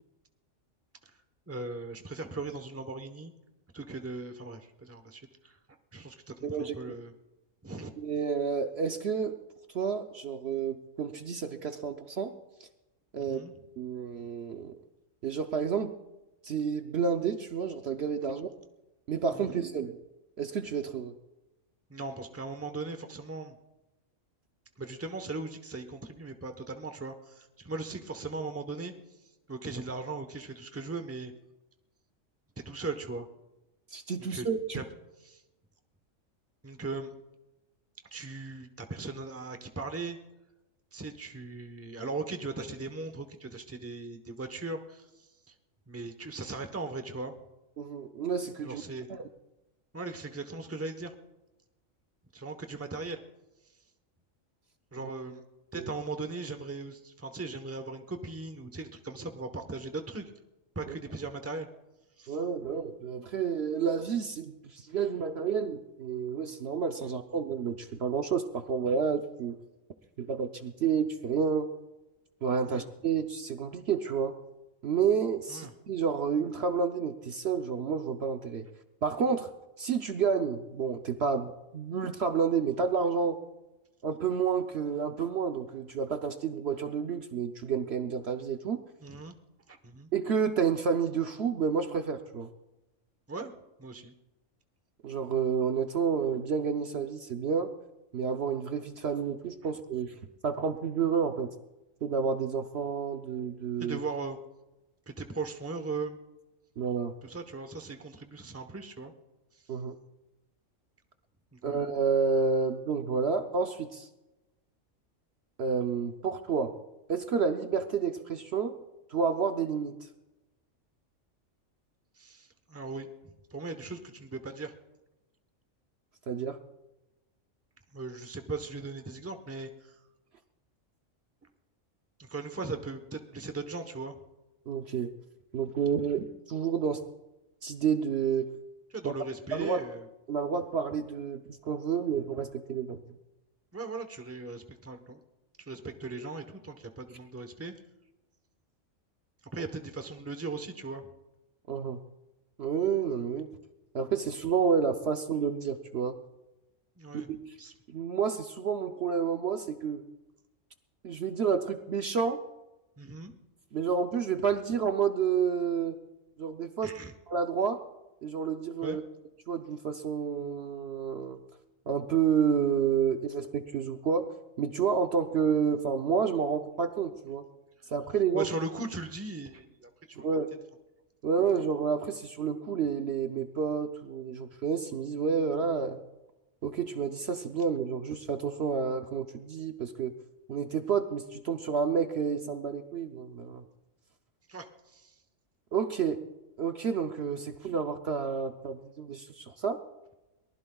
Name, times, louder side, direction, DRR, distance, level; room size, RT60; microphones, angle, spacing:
voice 1, 1.5-3.3 3.7-5.6 5.9-7.1 7.6-8.0 13.2-13.5 19.3-19.6 21.9-23.5 24.8-31.3 32.6-33.3 34.2-34.4 34.7-34.8 35.2-35.4 36.6-37.1 38.1-40.2 40.9-45.5 45.9-47.4 48.6-49.1 49.9-51.1 52.3-53.2 54.9-55.4 55.7-60.3 60.7-61.7 62.2-62.4 67.0-67.1 72.6-72.9 75.5-75.7 89.0-89.4 89.7-90.1 93.3-93.5 93.8-94.1 99.6-99.7 103.8-104.4 105.1-106.2 107.2-109.1 109.5-109.6 111.5-111.8 122.2-124.7 127.9-130.0 132.2-134.2 138.9-140.0 143.7-145.2 145.6-147.7 149.5-151.1 157.0-157.7 163.0-163.3 166.8-167.1 168.8-169.0 178.3-180.3 181.4-181.7 194.5-195.1, right 3 dB, 10° right, 7 dB, 0.9 m, -39 dB
voice 2, 6.4-6.8 8.0-9.4 9.7-12.3 12.6-12.7 13.1-13.4 13.8-14.8 15.2-15.9 16.4-18.5 19.1-20.0 20.4-21.1 33.9-34.8 47.8-48.8 49.1-49.3 55.7-55.9 60.9-61.0 62.3-69.6 70.2-71.7 72.4-74.4 74.8-78.7 79.0-79.5 79.8-83.4 84.0-88.8 90.1-92.5 95.0-97.7 98.1-100.2 100.4-101.5 102.0-104.0 106.8-107.1 109.7-110.0 111.6-114.1 115.6-116.7 117.1-118.8 119.1-120.1 126.3-126.6 134.7-135.1 135.5-137.0 137.6-138.5 139.0-139.1 139.5-139.8 140.3-143.0 151.7-152.0 152.6-153.5 153.9-156.1 157.1-157.5 157.9-160.0 161.0-162.4 163.7-166.0 166.4-166.9 167.3-167.8 168.2-169.0 169.5-171.4 171.9-174.3 174.6-177.4 177.9-178.5 180.1-180.5 181.2-186.0 186.6-190.1 190.5-193.6 195.7-196.2 196.6-199.8, right 6 dB, 60° right, 7 dB, 0.9 m, -30 dB
23.0 x 19.5 x 2.3 m, 1.0 s
omnidirectional pair, 1.4 m